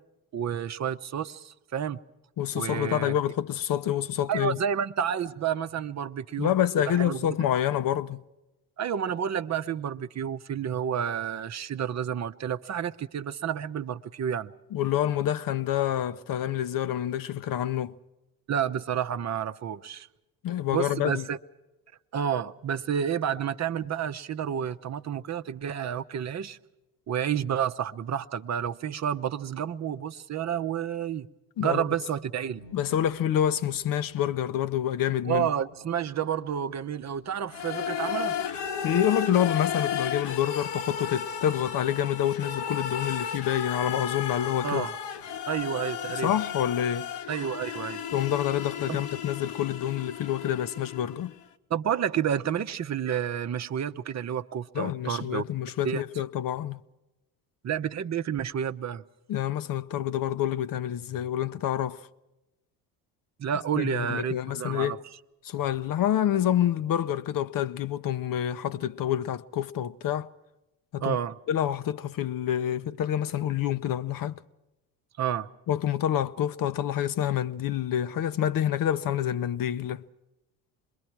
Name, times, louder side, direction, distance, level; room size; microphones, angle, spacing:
voice 1, 0.3-2.0 2.5-3.2 4.3-6.5 6.9-7.3 8.8-14.5 18.5-20.1 20.7-21.4 22.1-26.6 27.1-31.3 31.6-32.7 35.2-38.3 44.6-44.9 45.5-46.3 47.3-48.0 48.9-49.1 51.7-55.4 55.8-56.0 57.6-59.0 63.4-65.0 71.0-71.4 75.2-75.5, right 8 dB, 35° right, 0.9 m, -30 dB
voice 2, 2.4-4.6 6.4-8.2 14.7-17.9 20.4-21.2 31.6-31.8 32.7-35.5 38.8-44.9 46.2-47.1 48.1-51.3 54.7-56.8 59.3-62.1 63.8-65.0 65.4-70.3 70.9-71.2 71.5-74.4 75.7-80.0, left 11 dB, 45° left, 0.8 m, -27 dB
sound 1, 32.1-42.0, equal, 80° left, 2.1 m, -55 dB
sound 2, 37.5-51.4, left 8 dB, 65° left, 1.1 m, -34 dB
27.0 x 22.0 x 4.6 m
hypercardioid pair, 60°, 45 cm